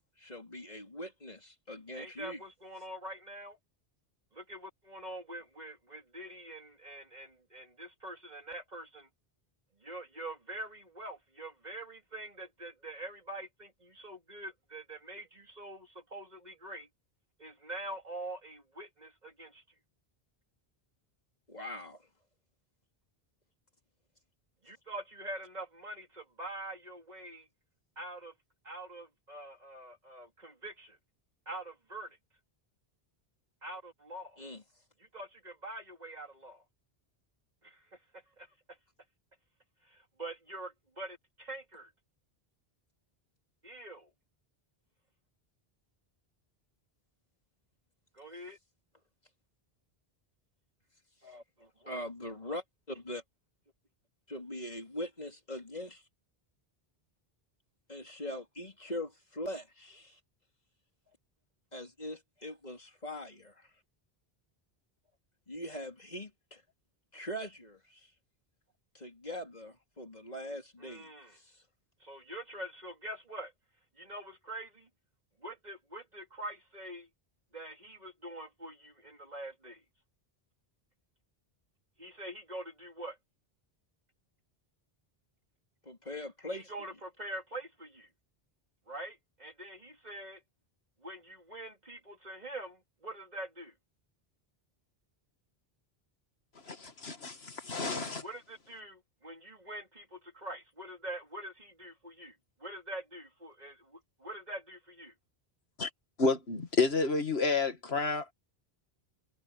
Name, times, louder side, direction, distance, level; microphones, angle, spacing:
voice 1, 0.2-2.4 21.5-22.0 34.4-34.6 51.9-53.2 54.3-56.0 57.9-60.2 61.7-63.7 65.5-66.6 67.1-68.1 68.9-71.6 85.8-86.9, left 1 dB, 40° left, 3.8 m, -42 dB
voice 2, 1.9-3.6 4.3-9.1 9.8-16.9 17.4-19.6 24.6-27.5 28.0-28.3 28.7-31.0 31.5-32.2 33.6-34.4 35.1-36.6 37.6-37.8 38.4-38.5 39.9-41.9 43.6-44.1 48.1-48.6 51.2-52.0 70.8-71.4 72.0-73.5 74.0-74.9 75.4-77.1 77.5-79.8 82.0-83.2 86.5-88.1 88.9-90.4 91.0-93.7 98.2-102.4 102.6-105.1, right 1 dB, 45° right, 3.4 m, -44 dB
voice 3, 96.7-98.2 105.8-105.9 106.2-108.3, left 4 dB, 90° left, 2.2 m, -30 dB
omnidirectional pair, 1.0 m